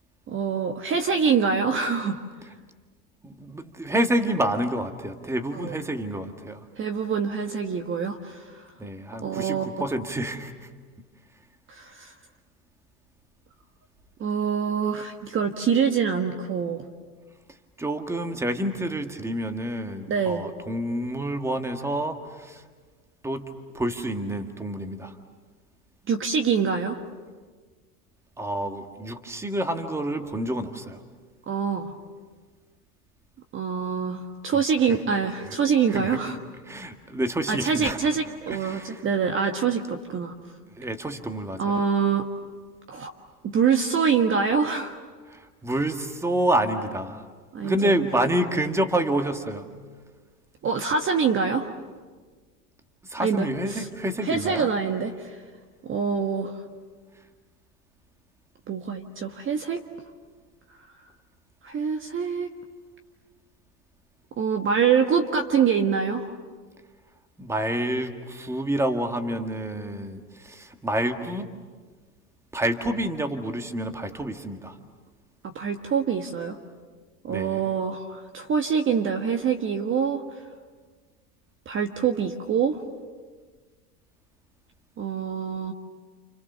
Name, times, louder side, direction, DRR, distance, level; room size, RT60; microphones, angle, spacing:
voice 1, 0.3-2.2 5.5-5.7 6.8-8.6 9.2-9.9 11.7-12.1 14.2-16.8 20.1-20.4 26.1-27.0 31.5-31.9 33.5-36.4 37.5-40.3 41.6-42.3 42.9-43.1 43.4-45.0 47.5-47.9 50.6-51.7 53.2-53.9 54.2-55.4 55.8-56.6 58.7-59.8 61.6-62.5 64.4-66.3 75.4-76.6 77.2-80.2 81.6-82.8 85.0-85.7, right 6 dB, 25° right, 6 dB, 1.5 m, -25 dB
voice 2, 3.2-6.7 8.8-10.7 17.8-22.6 23.2-23.5 23.7-25.2 28.4-31.0 35.4-35.6 35.9-36.2 36.7-38.0 38.5-39.0 40.7-41.6 45.3-47.3 47.6-49.7 53.0-54.7 67.4-71.5 72.5-74.8 77.3-77.6, right 1 dB, 5° right, 6 dB, 1.8 m, -28 dB
29.5 x 29.5 x 6.9 m, 1.5 s
hypercardioid pair, 115°, 47 cm